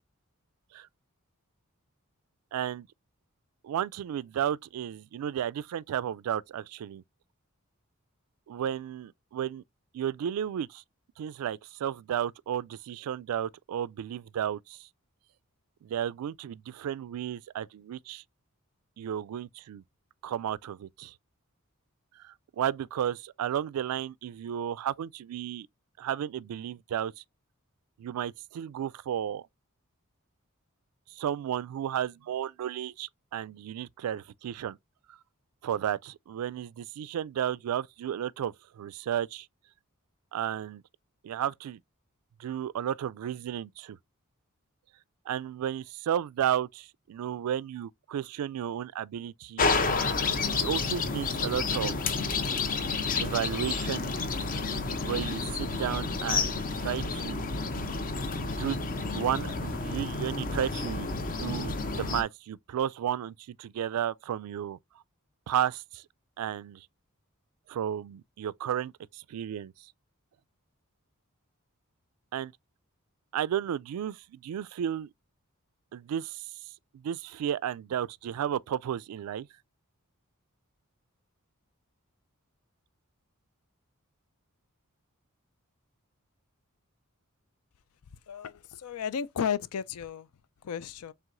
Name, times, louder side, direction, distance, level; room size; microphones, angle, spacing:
voice 1, 2.5-2.9 3.6-7.0 8.5-9.6 9.9-10.8 11.2-14.9 15.8-18.2 19.0-19.8 20.2-21.1 22.2-25.7 26.0-27.2 28.0-29.5 31.1-34.8 35.1-35.2 35.6-39.5 40.3-40.8 41.2-41.8 42.4-44.0 45.3-49.7 50.5-52.0 53.2-54.2 55.0-57.5 58.4-64.8 65.5-66.0 66.4-66.9 67.7-69.7 72.3-72.5 73.3-75.1 75.9-76.5 76.9-79.5, right 10 dB, 85° right, 0.3 m, -33 dB
sound 1, 49.6-62.2, left 4 dB, 40° left, 0.7 m, -30 dB
voice 2, 88.3-90.3 90.6-91.1, left 7 dB, 85° left, 0.4 m, -33 dB
4.6 x 3.3 x 2.4 m
head